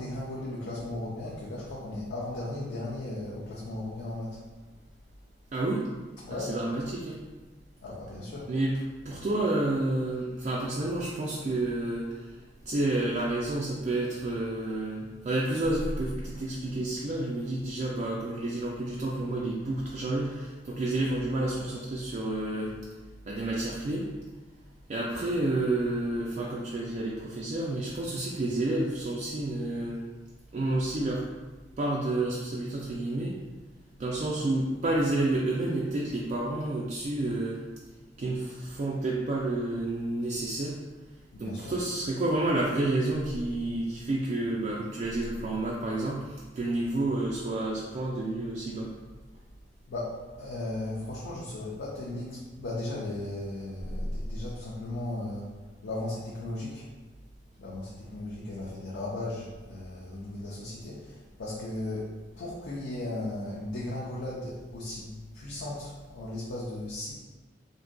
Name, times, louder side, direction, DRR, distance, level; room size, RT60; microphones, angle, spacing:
voice 1, 0.0-4.4 6.2-6.5 7.8-8.5 41.3-41.7 49.9-55.5 55.8-56.9 57.6-62.1 62.4-67.1, left 2 dB, 80° left, -6 dB, 0.5 m, -36 dB
voice 2, 5.5-5.9 6.3-7.2 8.5-8.8 9.1-12.1 12.7-22.7 23.3-24.1 24.9-30.0 30.5-31.2 31.8-33.3 34.0-37.6 38.2-40.8 41.4-48.9, right 2 dB, 40° right, -4 dB, 0.3 m, -30 dB
3.7 x 2.6 x 2.2 m, 1.3 s
head